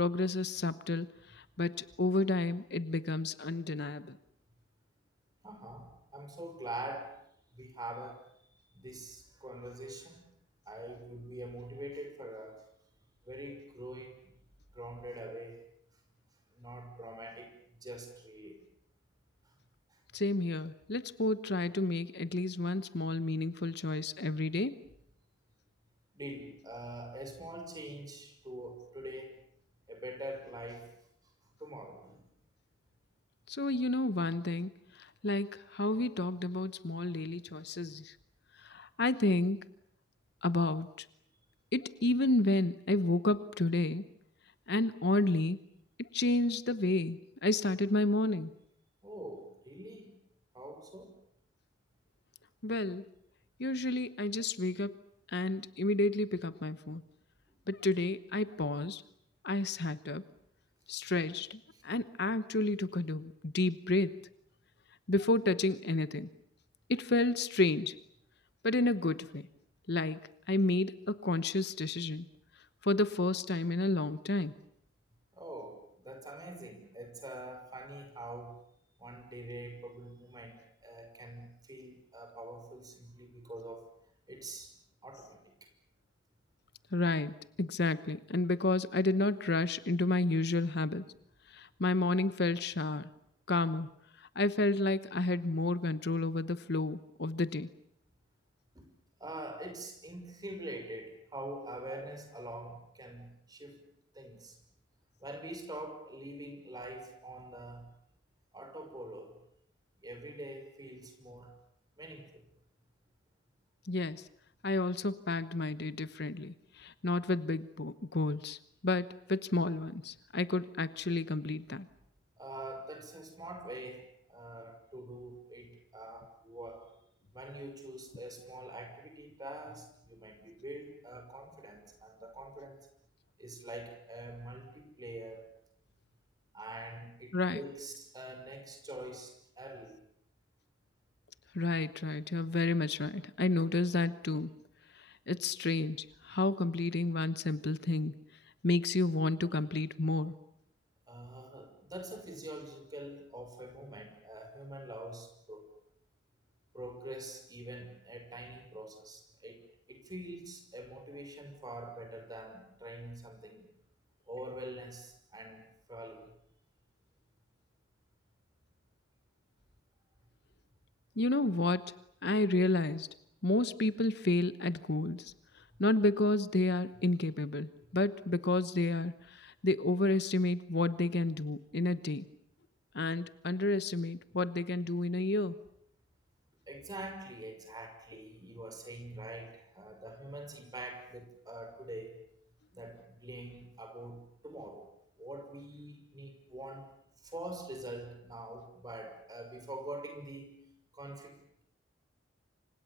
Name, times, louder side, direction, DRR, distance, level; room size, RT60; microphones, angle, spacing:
voice 1, 0.0-4.2 20.1-24.7 33.5-38.1 38.6-39.6 40.4-41.1 41.7-44.0 44.7-45.6 46.0-48.5 52.6-53.0 53.6-54.9 55.3-57.0 57.7-59.0 59.4-60.2 60.9-64.1 65.1-66.3 66.9-67.9 68.6-69.4 69.9-72.3 72.8-74.5 86.9-91.0 91.5-93.1 93.5-93.9 94.2-97.7 113.9-114.3 114.6-118.6 118.8-121.9 137.3-137.6 141.5-144.5 144.9-148.1 148.6-150.3 171.2-171.8 172.2-173.1 173.4-182.3 182.9-185.5, left 2 dB, 60° left, 14 dB, 1.0 m, -31 dB
voice 2, 5.4-7.2 7.5-10.2 10.7-12.7 13.2-14.3 14.7-15.6 16.5-17.6 17.8-18.6 19.9-20.0 26.1-29.4 29.9-30.9 31.6-32.2 49.0-50.1 50.5-51.1 61.7-61.8 75.3-78.6 79.0-83.9 84.3-85.7 98.7-98.9 99.2-103.8 104.1-104.6 105.2-107.9 108.5-109.4 110.0-111.6 112.0-112.4 122.4-126.9 127.3-132.8 133.4-135.5 136.5-140.0 151.1-155.6 156.7-159.6 159.9-163.7 164.3-166.3 186.7-192.2 192.7-194.9 195.2-196.9 197.2-200.6 200.9-201.6, right 1 dB, 20° right, 6 dB, 5.8 m, -45 dB
29.0 x 26.0 x 7.2 m, 0.70 s
head